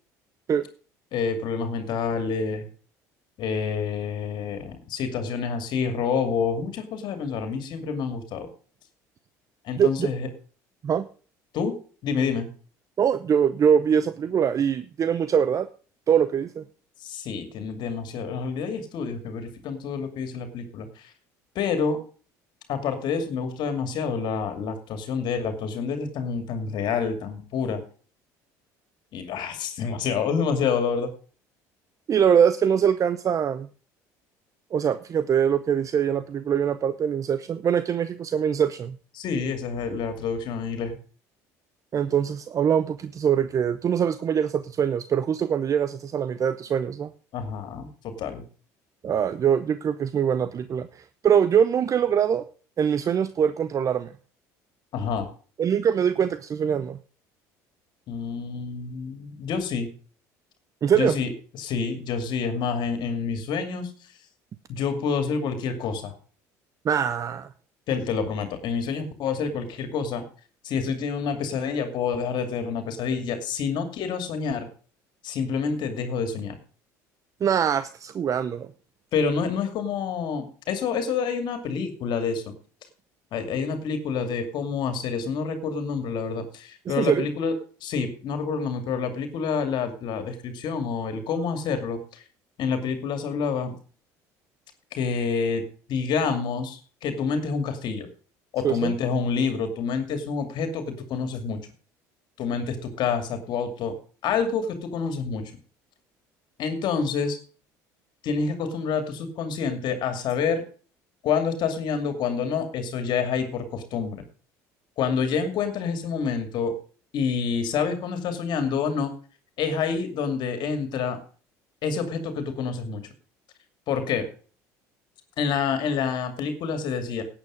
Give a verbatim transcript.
Eh, eh, problemas mentales, eh, situaciones así, robos, muchas cosas de pensar. A mí siempre me han gustado. de- de- Entonces, eh, ajá. tú, dime, dime. No, yo, yo vi esa película y tiene mucha verdad, todo lo que dice. Sí, tiene demasiado. En realidad hay estudios que verifican todo lo que dice la película. Pero, aparte de eso, me gusta demasiado la, la actuación de él. La actuación de él es tan, tan real, tan pura. Y ah, es demasiado, es demasiado, la verdad. Y la verdad es que no se alcanza, o sea, fíjate lo que dice ahí en la película, hay una parte en Inception. Bueno, aquí en México se llama Inception. Sí, esa es la traducción en inglés. Entonces, habla un poquito sobre que tú no sabes cómo llegas a tus sueños, pero justo cuando llegas estás a la mitad de tus sueños, ¿no? Ajá, total. Ah, yo, yo creo que es muy buena película. Pero yo nunca he logrado en mis sueños poder controlarme. Ajá. O nunca me doy cuenta que estoy soñando. Mm, yo sí, ¿En yo serio? sí, sí, yo sí. Es más, en, en mis sueños, yo puedo hacer cualquier cosa. Nah. Te, te lo prometo. En mis sueños puedo hacer cualquier cosa. Si estoy teniendo una pesadilla, puedo dejar de tener una pesadilla. Si no quiero soñar, simplemente dejo de soñar. Nah, estás jugando. Pero no, no es como... Eso, eso hay una película de eso. Hay, hay una película de cómo hacer eso. No recuerdo el nombre, la verdad. ¿Es Pero en la serio? película, sí, no recuerdo el nombre, pero la película, la, la descripción o el cómo hacerlo, en la película se hablaba que digamos que tu mente es un castillo, o Sí, tu sí. mente es un libro, tu mente es un objeto que tú conoces mucho. Tu mente es tu casa, tu auto, algo que tú conoces mucho. Entonces, tienes que acostumbrar a tu subconsciente a saber cuándo estás soñando, cuándo no. Eso ya es ahí por costumbre. Cuando ya encuentras ese momento y sabes cuándo estás soñando o no, es ahí donde entra ese objeto que tú conoces mucho. ¿Por qué? En la, en la película se decía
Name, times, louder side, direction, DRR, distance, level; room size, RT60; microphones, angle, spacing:
voice 1, 1.1-2.7 3.4-8.5 9.6-10.3 11.5-11.7 12.0-12.5 17.0-21.1 21.5-22.0 22.7-27.8 29.1-31.1 39.2-41.0 47.3-48.4 54.9-55.3 58.1-59.9 61.0-63.9 64.7-66.1 67.9-70.2 70.6-74.7 75.2-76.6 79.1-82.5 83.3-87.5 87.8-92.2 92.6-93.8 94.9-95.6 95.9-98.1 98.5-101.6 102.4-103.9 104.2-105.4 106.6-107.4 108.2-110.6 111.2-114.2 115.0-116.7 117.1-119.1 119.6-121.2 121.8-123.0 123.9-124.2 125.4-127.2, left 5 dB, 60° left, 8 dB, 2.4 m, -28 dB
voice 2, 9.8-10.1 10.8-11.1 13.0-15.7 16.1-16.6 32.1-33.7 34.7-39.0 41.9-47.1 49.0-52.5 52.8-54.1 55.6-57.0 60.8-61.2 66.8-67.5 77.4-78.7 86.9-87.3 98.6-98.9, right 8 dB, 40° right, 14 dB, 0.7 m, -23 dB
11.5 x 8.9 x 5.1 m, 0.40 s
supercardioid pair, 80°, 9 cm